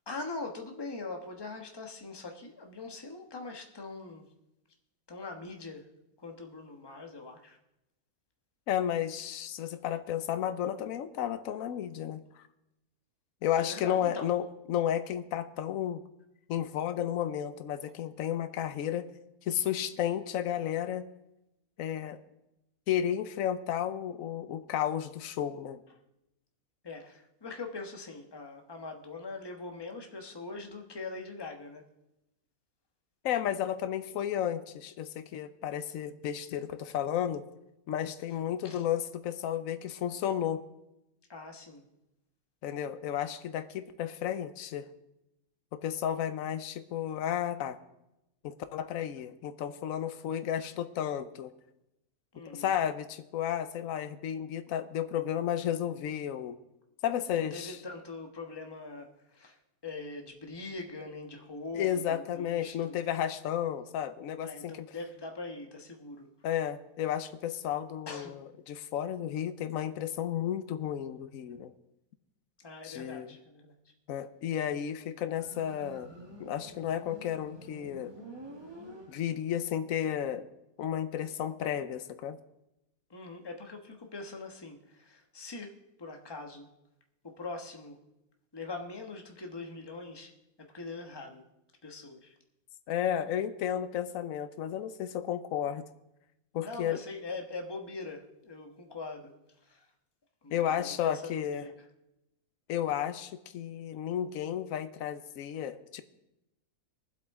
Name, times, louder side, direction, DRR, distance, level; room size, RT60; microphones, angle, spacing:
voice 1, 0.1-4.3 5.1-5.9 6.2-7.6 13.6-14.3 26.8-31.8 38.6-38.8 41.3-41.8 52.3-52.7 57.3-59.6 59.8-63.0 64.4-66.3 68.1-68.3 72.6-73.7 83.1-85.7 86.0-86.7 87.4-88.0 88.5-90.3 90.7-91.4 91.8-92.3 96.6-99.3 99.7-99.8 100.4-101.7, left 3 dB, 20° left, 3 dB, 1.1 m, -42 dB
voice 2, 8.7-12.4 13.4-16.0 16.5-19.1 19.4-21.0 21.8-22.2 22.9-25.8 33.2-37.4 37.9-40.6 42.6-44.9 45.8-47.8 48.4-51.5 52.5-56.6 57.0-57.8 61.8-64.9 66.4-71.7 72.8-73.3 74.1-76.1 76.4-78.1 79.1-80.5 80.8-82.4 92.9-95.8 96.5-97.0 100.5-101.6 102.7-106.0, left 10 dB, 70° left, 11 dB, 1.1 m, -32 dB
Motorcycle, 75.3-79.7, right 1 dB, 20° right, 1.3 m, -49 dB
23.0 x 7.7 x 3.6 m, 0.90 s
omnidirectional pair, 1.6 m